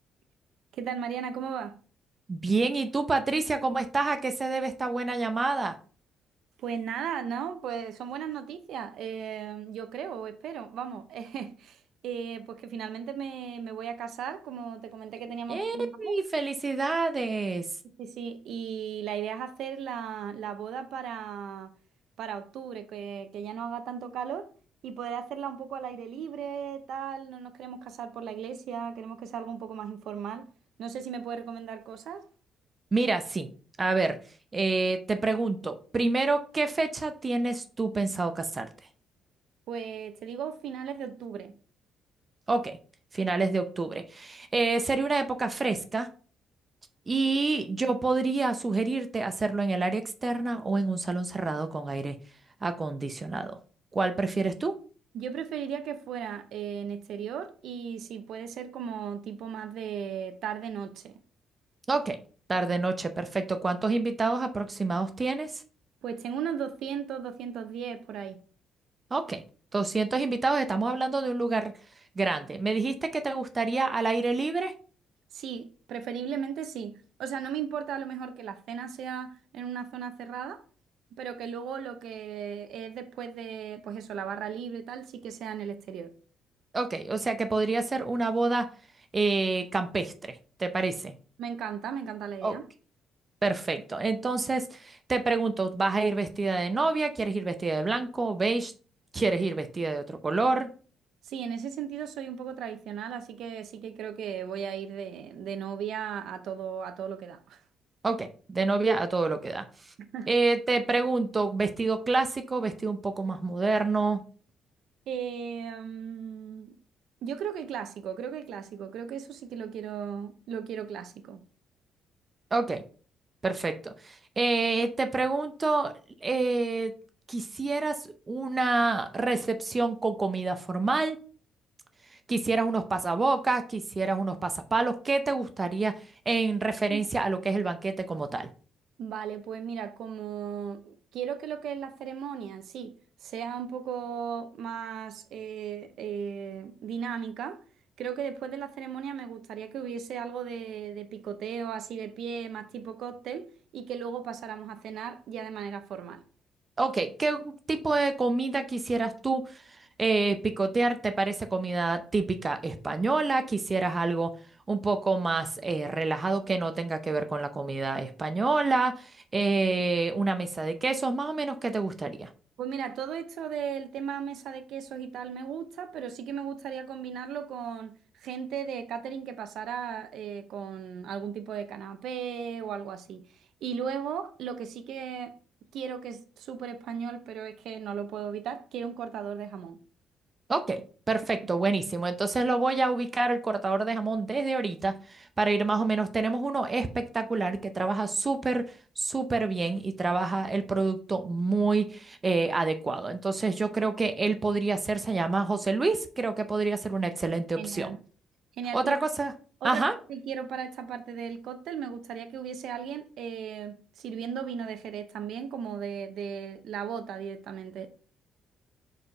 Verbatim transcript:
¿Qué tal, Mariana? ¿Cómo va? Bien, ¿y tú, Patricia, cómo estás? ¿A qué se debe esta buena llamada? Pues nada, ¿no? Pues son buenas noticias, eh, yo creo o espero, vamos. eh, eh, pues que finalmente me, me voy a casar, como te comenté que teníamos planeado. ¡Ey! ¡Felicidades! Sí, sí, y la idea es hacer la, la boda para, para octubre, que, que ya no haga tanto calor y poder hacerla un poco al aire libre, tal. No nos queremos casar por la iglesia, queremos que sea algo un poco más informal. No sé si me puedes recomendar cosas. Mira, sí. A ver, eh, te pregunto, primero, ¿qué fecha tienes tú pensado casarte? Pues te digo finales de octubre. Ok, finales de octubre. Eh, sería una época fresca y yo podría sugerirte hacerlo en el área externa o en un salón cerrado con aire acondicionado. ¿Cuál prefieres tú? Yo preferiría que fuera eh, en exterior y si puede ser como tipo más de tarde-noche. Ok, tarde, noche, perfecto. ¿Cuántos invitados aproximados tienes? Pues tengo unos doscientos, doscientos diez por ahí. Ok, doscientos invitados, estamos hablando de un lugar grande. ¿Me dijiste que te gustaría al aire libre? Sí, preferiblemente sí. O sea, no me importa a lo mejor que la cena sea en una zona cerrada, pero que luego lo que es después de, pues eso, la barra libre y tal, sí que sea en el exterior. Ok, o sea que podría ser una boda eh, campestre, ¿te parece? Me encanta, me encanta la idea. Ok, perfecto. Entonces, te pregunto, ¿vas a ir vestida de novia? ¿Quieres ir vestida de blanco, beige? ¿Quieres ir vestida de otro color? Sí, en ese sentido soy un poco tradicional, así que sí que creo que voy a ir de, de novia a todo, a todo lo que da. Ok, de novia a todo lo que da. Eh, te pregunto, ¿vestido clásico, vestido un poco más moderno? Eh, mm, yo creo que clásico, creo que clásico, creo que eso sí que lo quiero, lo quiero clásico. Ok, perfecto. Eh, te pregunto, eh, ¿quisieras una recepción con comida formal? ¿Quisieras unos pasabocas? ¿Quisieras unos pasapalos? ¿Qué te gustaría en referencia a lo que es el banquete como tal? Vale, pues mira, como quiero que lo que es la ceremonia en sí sea un poco más eh, eh, dinámica, creo que después de la ceremonia me gustaría que hubiese algo de, de picoteo así de pie, más tipo cóctel, y que luego pasáramos a cenar ya de manera formal. Ok, ¿qué tipo de comida quisieras tú eh, picotear? ¿Te parece comida típica española? ¿Quisieras algo un poco más eh, relajado que no tenga que ver con la comida española? Eh, ¿una mesa de quesos? Más o menos, ¿qué te gustaría? Pues mira, todo esto del tema mesa de quesos y tal me gusta, pero sí que me gustaría combinarlo con gente de catering que pasara eh, con algún tipo de canapé o algo así. Y luego, lo que sí que quiero que es súper español, pero es que no lo puedo evitar, quiero un cortador de jamón. Ok, perfecto, buenísimo. Entonces lo voy a ubicar el cortador de jamón desde ahorita para ir más o menos. Tenemos uno espectacular que trabaja súper, súper bien y trabaja el producto muy eh, adecuado. Entonces yo creo que él podría ser, se llama José Luis, creo que podría ser una excelente Genial. opción. Genial. Otra cosa, Otra cosa ajá. que quiero para esta parte del cóctel, me gustaría que hubiese alguien eh, sirviendo vino de Jerez también, como de, de la bota directamente.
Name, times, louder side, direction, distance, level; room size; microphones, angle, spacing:
voice 1, 0.7-1.8 6.6-16.1 18.0-21.7 22.2-24.5 24.8-30.5 30.8-32.3 39.7-41.6 55.1-61.2 66.0-68.4 75.3-80.6 81.1-86.1 91.4-92.7 101.2-107.6 110.0-110.3 115.1-116.7 117.2-121.4 136.9-137.0 139.0-143.0 143.2-147.6 148.0-156.2 172.6-185.3 185.7-189.8 207.6-208.0 208.6-209.0 209.6-217.9, right 8 dB, 70° right, 0.7 m, -36 dB
voice 2, 2.3-5.8 15.5-17.6 32.9-33.5 33.8-34.2 34.5-38.7 42.5-42.8 43.1-46.1 47.1-52.2 52.6-53.6 53.9-54.8 61.9-62.2 62.5-65.6 69.1-69.4 69.7-71.7 72.2-74.7 86.7-88.7 89.1-90.3 90.6-91.1 92.4-92.6 93.4-98.7 99.1-100.7 108.0-109.6 110.3-114.2 122.5-122.8 123.4-125.9 126.2-126.9 127.3-128.0 128.3-131.2 132.3-135.9 136.3-138.5 156.8-159.6 160.0-164.3 164.7-172.3 190.5-190.8 191.1-198.6 199.0-207.9 208.7-209.3 209.6-209.9, right 3 dB, 25° right, 0.6 m, -28 dB
5.0 x 4.3 x 4.9 m
cardioid pair, 130°, 0 cm